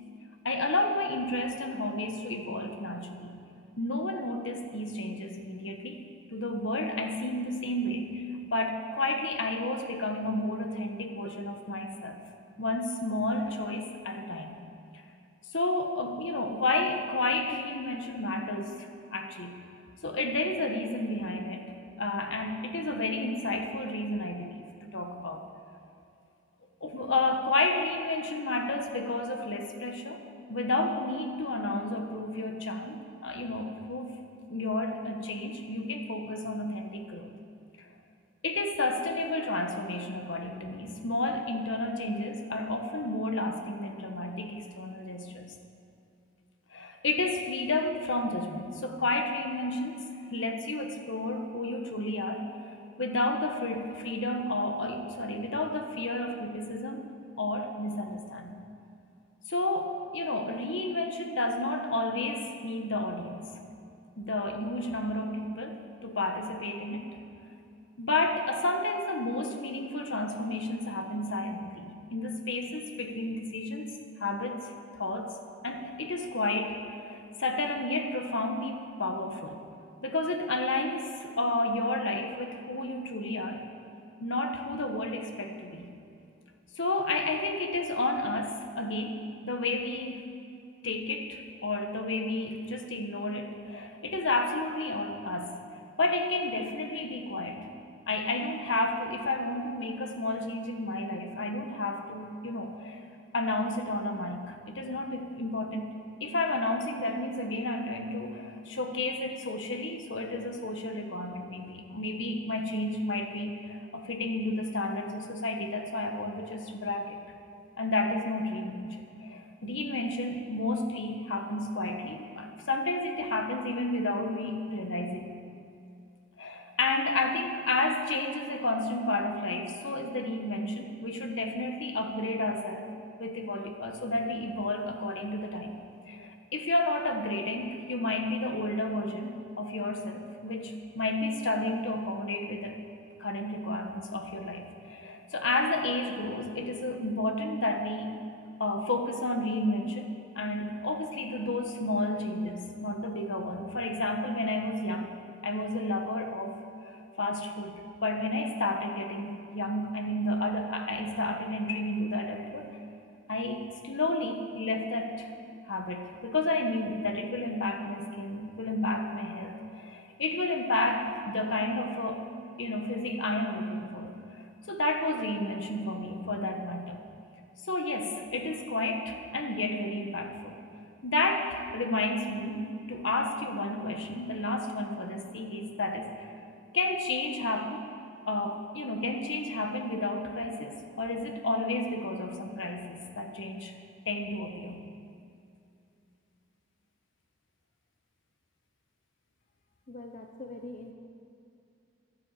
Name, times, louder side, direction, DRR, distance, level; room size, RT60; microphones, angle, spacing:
voice 1, 0.4-3.3 3.8-6.0 6.3-12.2 12.6-14.6 14.9-15.0 15.5-19.6 20.0-21.6 22.0-24.7 24.9-25.4 26.8-30.2 30.5-34.1 34.5-37.3 37.8-37.9 38.4-45.5 46.7-50.0 50.3-57.0 57.4-58.6 59.5-63.4 64.2-65.8 66.0-67.1 68.0-73.9 74.2-75.3 75.6-79.6 80.0-83.6 84.2-85.9 86.8-90.3 90.8-95.6 96.0-97.6 98.1-103.1 103.3-105.9 106.2-117.2 117.8-125.4 126.4-132.9 133.2-135.7 136.1-142.8 143.2-148.2 148.6-150.1 150.3-155.1 155.4-156.6 156.8-162.6 163.3-165.3 165.7-172.3 172.6-177.1 177.6-180.6 181.0-186.3 186.7-187.9 188.3-193.7 194.1-194.8, left 2 dB, 70° left, 5 dB, 1.3 m, -31 dB
voice 2, 199.9-200.9, left 2 dB, 40° left, 3 dB, 0.7 m, -43 dB
13.5 x 10.5 x 7.5 m, 2.5 s
head